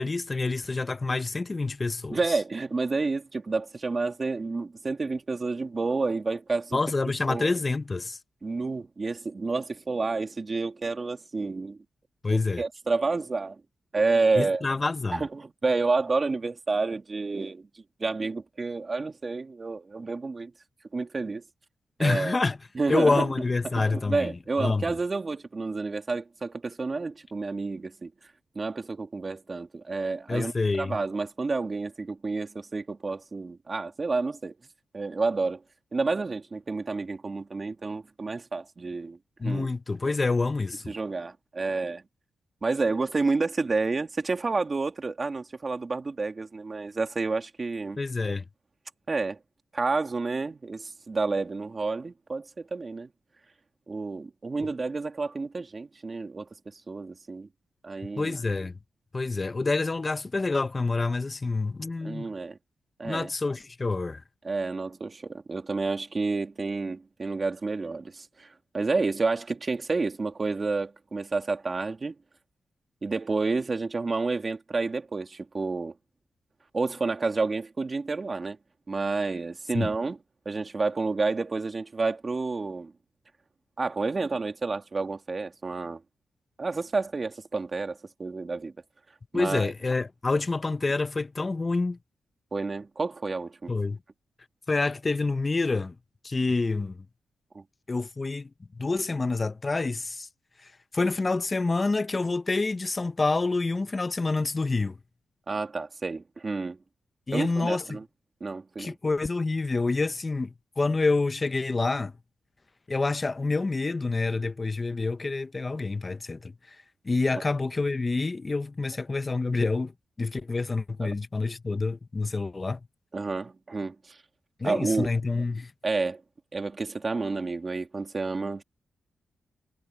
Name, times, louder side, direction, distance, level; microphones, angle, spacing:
voice 1, 0.0-2.4 6.7-8.2 12.2-12.6 14.4-15.2 22.0-22.6 22.9-25.0 30.3-31.0 39.4-40.9 48.0-48.4 58.2-58.7 59.1-62.3 63.0-64.2 79.7-79.9 89.3-92.0 93.7-94.0 94.7-95.9 96.2-97.0 97.9-100.3 100.6-105.0 107.3-108.0 108.8-112.1 112.9-116.8 117.0-119.9 120.2-122.8 124.6-125.7, left 3 dB, 30° left, 0.8 m, -27 dB
voice 2, 2.1-6.8 7.3-7.5 8.4-11.8 12.3-13.6 13.9-14.6 15.1-20.5 20.9-21.4 22.0-22.4 22.7-23.3 23.6-28.1 28.5-30.5 30.8-34.6 34.9-35.6 35.9-39.2 39.4-39.7 40.9-42.0 42.6-48.0 49.1-49.4 49.7-53.1 53.9-57.5 57.8-58.4 62.0-62.6 63.0-63.3 64.4-72.1 73.0-75.9 76.7-78.6 78.9-80.2 80.5-82.9 83.8-86.0 86.6-88.7 89.3-89.7 92.5-93.7 97.5-97.6 105.5-106.8 107.3-108.0 108.4-108.9 121.0-121.1 123.1-124.2 124.6-125.1 125.8-126.2 126.5-128.6, right 3 dB, 35° right, 2.5 m, -30 dB
wide cardioid pair, 110°, 0 cm